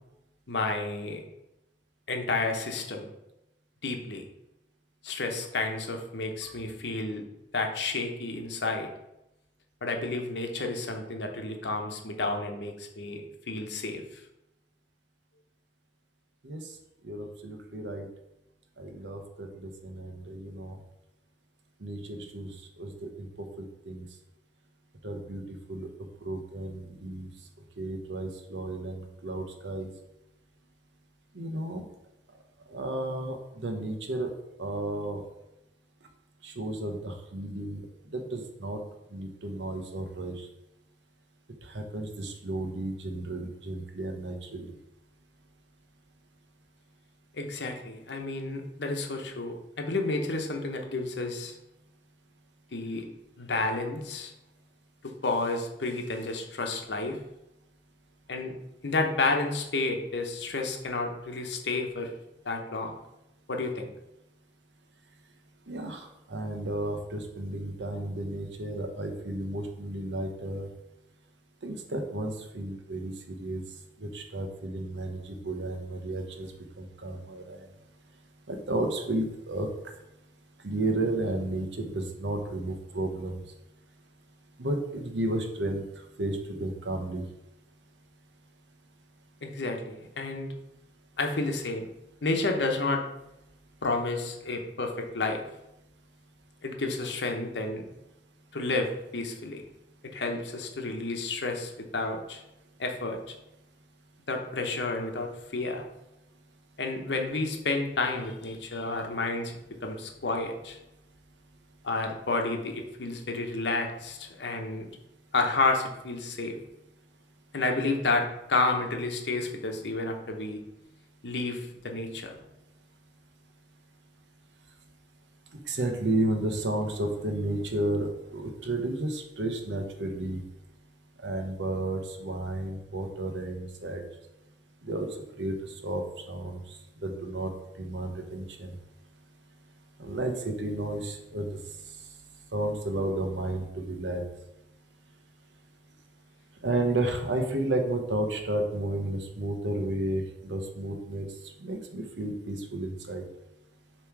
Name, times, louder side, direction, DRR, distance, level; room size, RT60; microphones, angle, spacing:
voice 1, 0.5-1.2 2.1-3.1 3.8-4.3 5.0-7.3 7.5-8.9 9.8-14.2 47.3-51.5 52.7-53.1 53.4-54.3 55.0-57.2 58.3-58.5 58.8-62.1 62.4-62.9 63.5-63.9 89.4-90.5 91.2-91.9 92.2-93.0 93.8-95.4 96.6-97.9 98.5-99.6 100.1-102.4 102.8-103.3 104.3-105.8 106.8-109.5 109.8-110.8 111.8-114.9 115.3-116.6 117.5-120.6 121.2-122.4, left 3 dB, 75° left, 3 dB, 0.9 m, -31 dB
voice 2, 17.0-18.1 18.8-20.7 21.8-22.5 22.8-24.0 25.0-25.4 25.7-25.9 26.2-27.3 27.8-29.9 31.3-31.8 32.7-33.4 33.6-34.3 34.6-35.2 36.4-37.8 38.1-38.8 39.1-40.5 41.7-44.7 65.7-70.7 71.6-73.6 74.0-76.5 76.8-77.7 78.5-79.7 80.6-83.4 84.6-85.8 86.2-87.2 125.7-130.4 131.2-134.0 134.8-135.1 135.4-135.5 135.8-136.6 137.0-138.7 140.0-141.5 142.5-144.2 146.6-151.3 151.6-153.2, right 1 dB, 85° right, 5 dB, 0.9 m, -32 dB
6.9 x 3.1 x 4.6 m, 0.90 s
head